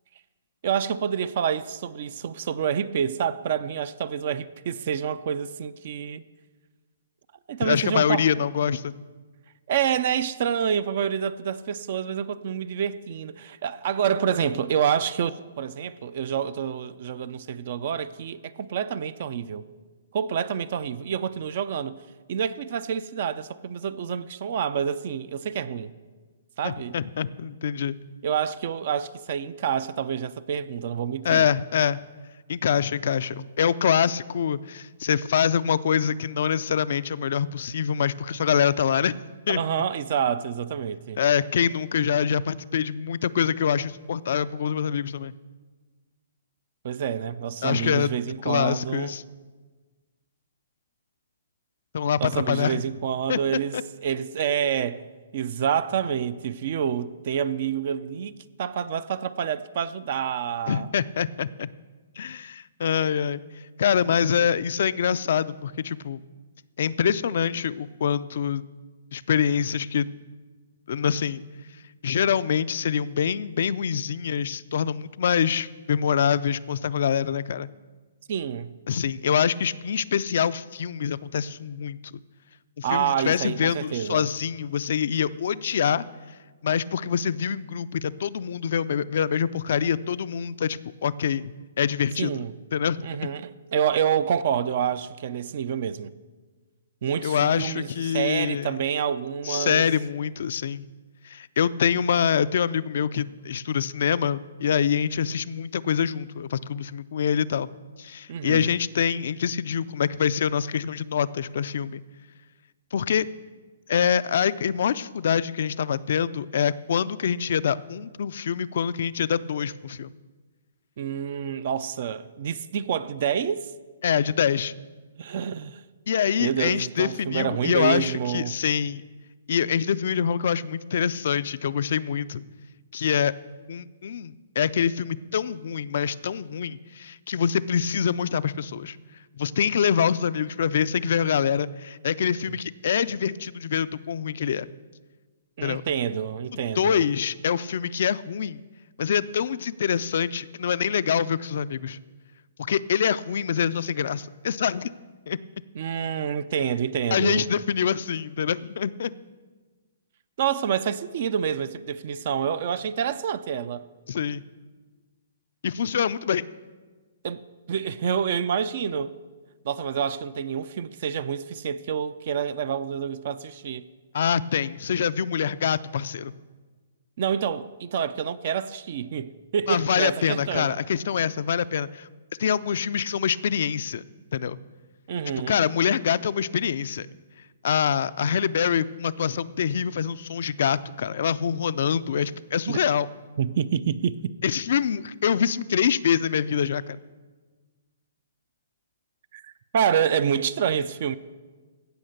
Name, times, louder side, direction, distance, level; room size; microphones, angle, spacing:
voice 1, 0.6-6.2 7.5-8.5 9.7-19.6 20.1-22.0 22.3-25.9 26.6-27.0 28.2-31.5 39.5-41.2 46.8-49.1 52.2-55.0 55.3-60.9 78.3-78.7 82.8-84.3 92.2-92.5 93.0-96.1 97.0-99.9 108.3-108.7 121.0-123.7 125.2-125.8 126.4-128.6 145.6-147.0 155.7-157.5 160.4-163.9 167.2-169.1 169.6-173.9 177.2-180.8 185.1-185.6 192.7-192.8 193.4-194.2 199.3-201.2, right 8 dB, 50° right, 0.5 m, -27 dB
voice 2, 7.6-8.9 26.6-28.0 31.2-32.0 32.5-39.2 39.5-39.6 41.2-45.3 47.6-48.1 48.4-49.2 51.9-52.8 53.3-53.4 53.7-53.8 60.7-61.7 62.2-63.4 63.8-66.2 66.8-68.6 69.1-70.1 70.9-71.4 72.0-77.7 78.9-82.2 82.8-86.0 86.6-91.5 91.8-92.3 92.7-93.1 97.2-98.8 99.4-100.9 101.2-107.7 108.0-112.0 112.9-113.3 113.9-120.1 124.0-124.7 126.1-129.0 129.5-132.4 132.9-133.3 133.7-139.0 139.4-144.7 145.6-145.8 146.5-148.6 149.0-152.0 152.7-154.9 155.3-155.4 157.1-159.1 164.1-164.4 165.6-166.4 174.1-176.3 179.7-182.1 182.4-184.0 184.3-184.6 185.5-187.1 187.6-193.1 194.4-197.0, left 8 dB, 65° left, 0.4 m, -25 dB
16.0 x 5.6 x 6.6 m
hypercardioid pair, 150°, 0 cm